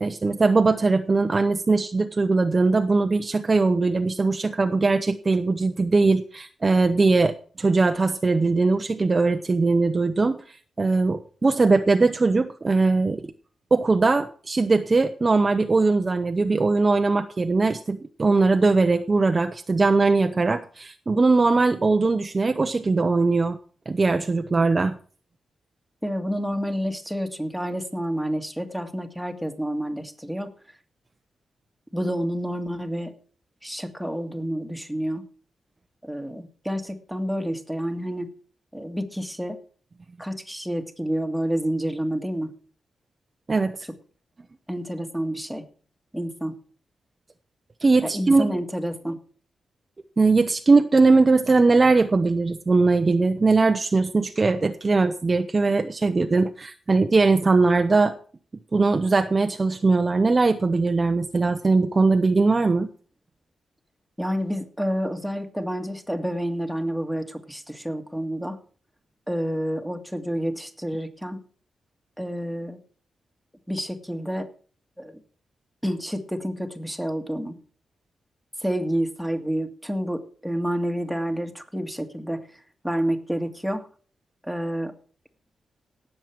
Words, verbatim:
E, İşte mesela baba tarafının annesine şiddet uyguladığında bunu bir şaka yoluyla işte bu şaka, bu gerçek değil, bu ciddi değil e, diye çocuğa tasvir edildiğini, bu şekilde öğretildiğini duydum. E, Bu sebeple de çocuk e, okulda şiddeti normal bir oyun zannediyor. Bir oyun oynamak yerine işte onlara döverek, vurarak, işte canlarını yakarak bunun normal olduğunu düşünerek o şekilde oynuyor diğer çocuklarla. Değil mi? Bunu normalleştiriyor çünkü ailesi normalleştiriyor. Etrafındaki herkes normalleştiriyor. Bu da onun normal ve şaka olduğunu düşünüyor. Ee, gerçekten böyle işte yani hani e, bir kişi kaç kişiyi etkiliyor böyle zincirleme değil mi? Evet. Çok enteresan bir şey. İnsan. Ki Ya insan yetişkin enteresan. E, Yetişkinlik döneminde mesela neler yapabiliriz bununla ilgili? Neler düşünüyorsun? Çünkü evet etkilememesi gerekiyor ve şey dedin hani diğer insanlar da bunu düzeltmeye çalışmıyorlar. Neler yapabilirler mesela? Senin bu konuda bilgin var mı? Yani biz e, özellikle bence işte ebeveynler anne babaya çok iş düşüyor bu konuda. E, o çocuğu yetiştirirken e, bir şekilde şiddetin kötü bir şey olduğunu, sevgiyi, saygıyı, tüm bu e, manevi değerleri çok iyi bir şekilde vermek gerekiyor. E,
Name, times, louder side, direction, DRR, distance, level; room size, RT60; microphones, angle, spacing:
voice 1, 0.0-13.2 13.7-23.6 23.9-25.0 43.5-43.8 47.8-48.5 50.2-58.2 58.7-62.9, right 3 dB, 30° right, 7 dB, 0.8 m, -20 dB
voice 2, 26.0-30.5 31.9-33.1 33.6-35.2 36.0-38.3 38.7-39.6 40.2-42.5 44.7-45.6 46.1-46.6 48.0-49.2 64.2-68.6 69.3-71.4 72.2-72.8 73.7-74.5 75.0-75.2 75.8-77.6 78.6-82.4 82.8-83.9 84.4-84.9, equal, ahead, 5 dB, 1.9 m, -29 dB
18.0 x 7.5 x 4.6 m, 0.42 s
cardioid pair, 105°, 0 cm